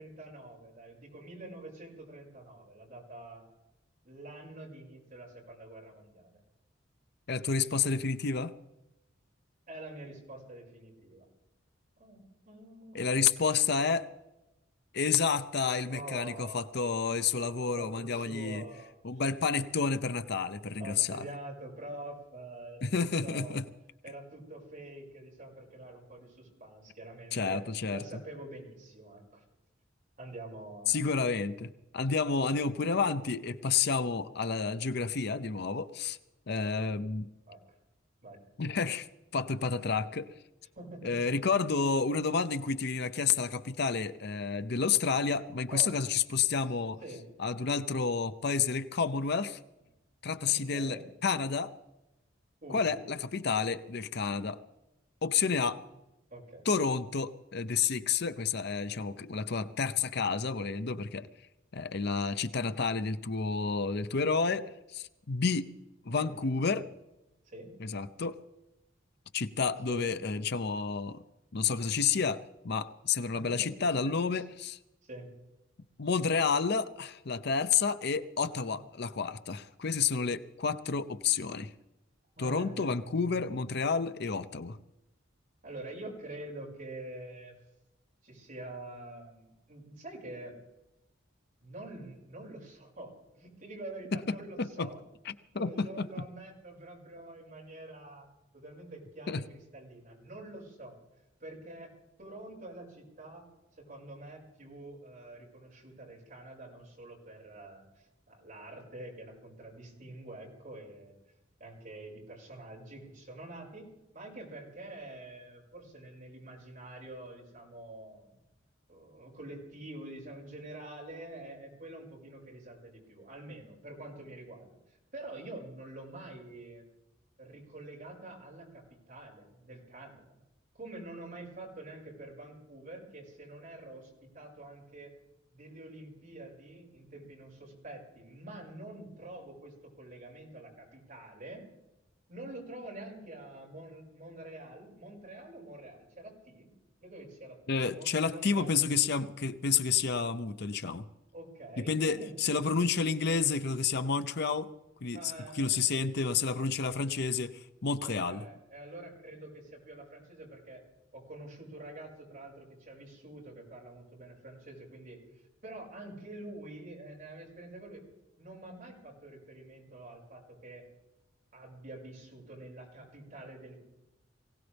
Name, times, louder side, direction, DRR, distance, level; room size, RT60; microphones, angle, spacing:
voice 1, 0.0-3.5 4.0-6.4 9.7-11.2 12.0-13.0 15.9-16.7 17.3-17.5 17.8-19.2 20.8-23.6 24.0-27.6 27.9-29.4 30.2-31.0 36.8-37.0 37.5-37.6 38.2-38.4 40.7-41.1 45.7-45.9 47.0-47.3 50.5-51.1 52.6-53.0 55.5-55.7 56.3-56.6 66.1-66.4 66.7-66.9 67.4-67.7 69.9-70.2 73.3-74.4 75.0-75.3 82.4-83.6 85.6-87.5 88.2-90.5 91.6-95.0 95.5-98.3 98.5-101.0 101.4-103.4 103.8-111.2 111.6-118.4 118.9-126.8 127.4-130.2 130.8-135.1 135.5-141.6 142.3-146.7 147.0-148.7 151.3-152.5 155.1-155.9 158.0-160.8 161.1-165.2 165.6-168.0 168.4-170.8 171.5-173.8, right 1 dB, 45° right, -3 dB, 6.1 m, -46 dB
voice 2, 7.3-8.5 12.9-14.1 14.9-18.6 19.0-21.2 22.8-23.6 27.3-28.0 30.9-36.2 36.5-37.3 38.6-39.1 39.3-40.3 41.0-47.0 47.4-49.6 50.2-51.7 52.7-54.6 55.2-55.8 56.7-61.3 61.7-65.7 66.1-66.9 67.8-68.4 69.3-71.2 71.5-74.8 76.0-81.7 82.4-84.8 94.1-94.2 94.6-94.9 95.2-96.1 99.3-99.4 147.7-151.1 151.9-154.7 155.0-158.4, left 5 dB, 60° left, 12 dB, 0.7 m, -30 dB
23.5 x 17.5 x 3.5 m, 0.95 s
head